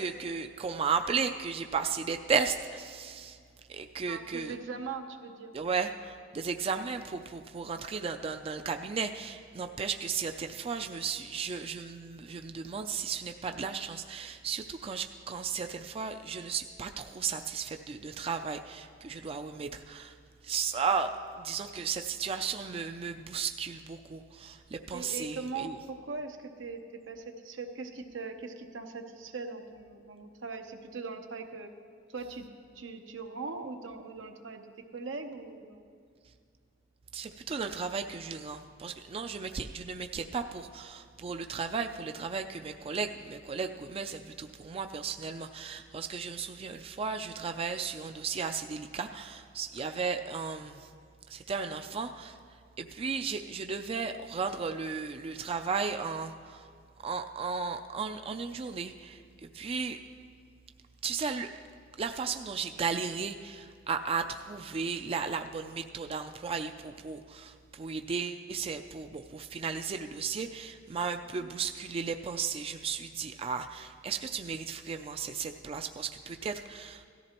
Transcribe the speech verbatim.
que, qu'on m'a appelé, que j'ai passé des tests. Et que, que, des examens, tu veux dire? Ouais, des examens pour, pour, pour rentrer dans, dans, dans le cabinet. N'empêche que certaines fois, je me, suis, je, je, je me demande si ce n'est pas de la chance. Surtout quand, je, quand certaines fois, je ne suis pas trop satisfaite de, de travail que je dois remettre. Ça, disons que cette situation me, me bouscule beaucoup. Les pensées. Et, et comment, et... pourquoi est-ce que tu n'es pas satisfaite? Qu'est-ce qui qu'est-ce qui t'insatisfait dans ton, dans ton travail? C'est plutôt dans le travail que toi tu, tu, tu rends ou dans, ou dans le travail de tes collègues ou... C'est plutôt dans le travail que je rends. Parce que non, je, je ne m'inquiète pas pour, pour le travail, pour le travail que mes collègues, mes collègues remettent, c'est plutôt pour moi personnellement. Parce que je me souviens une fois, je travaillais sur un dossier assez délicat. Il y avait un, c'était un enfant. Et puis, je devais rendre le, le travail en, en, en, en une journée. Et puis, tu sais, le, la façon dont j'ai galéré à, à trouver la, la bonne méthode à employer pour, pour, pour aider, pour, bon, pour finaliser le dossier, m'a un peu bousculé les pensées. Je me suis dit, ah, est-ce que tu mérites vraiment cette, cette place? Parce que peut-être,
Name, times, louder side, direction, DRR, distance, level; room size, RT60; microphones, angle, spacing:
voice 1, 0.0-3.4 3.7-4.6 5.5-20.2 20.4-25.8 36.3-36.4 37.1-50.9 51.3-56.7 57.0-60.0 61.0-61.5 62.0-77.1, right 5 dB, 30° right, 7 dB, 0.3 m, -35 dB
voice 2, 4.1-5.5 24.9-31.7 32.1-32.5 32.7-35.9 71.4-71.5, right 4 dB, 85° right, 5 dB, 0.9 m, -40 dB
17.0 x 13.5 x 2.9 m, 2.1 s
head